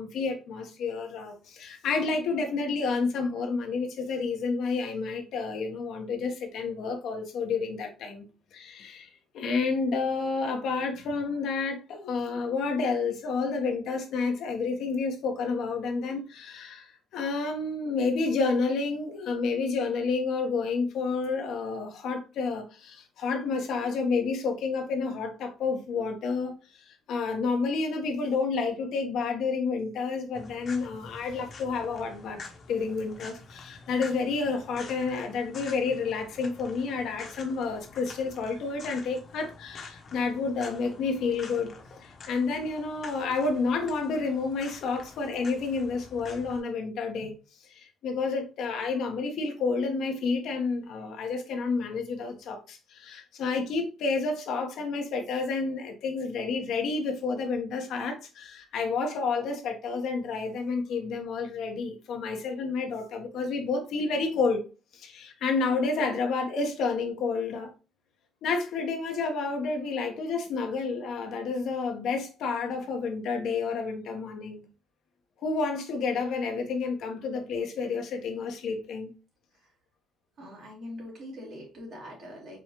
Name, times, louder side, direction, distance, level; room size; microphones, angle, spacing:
voice 1, 0.0-8.2 8.5-41.7 42.0-47.4 47.7-64.7 64.9-67.7 68.4-74.7 75.4-79.1, left 4 dB, 75° left, 0.9 m, -30 dB
sound 1, 30.3-46.6, left 4 dB, 50° left, 1.0 m, -47 dB
voice 2, 80.4-82.6, left 1 dB, 65° right, 2.2 m, -42 dB
4.9 x 2.3 x 2.9 m
supercardioid pair, 75°, 0 cm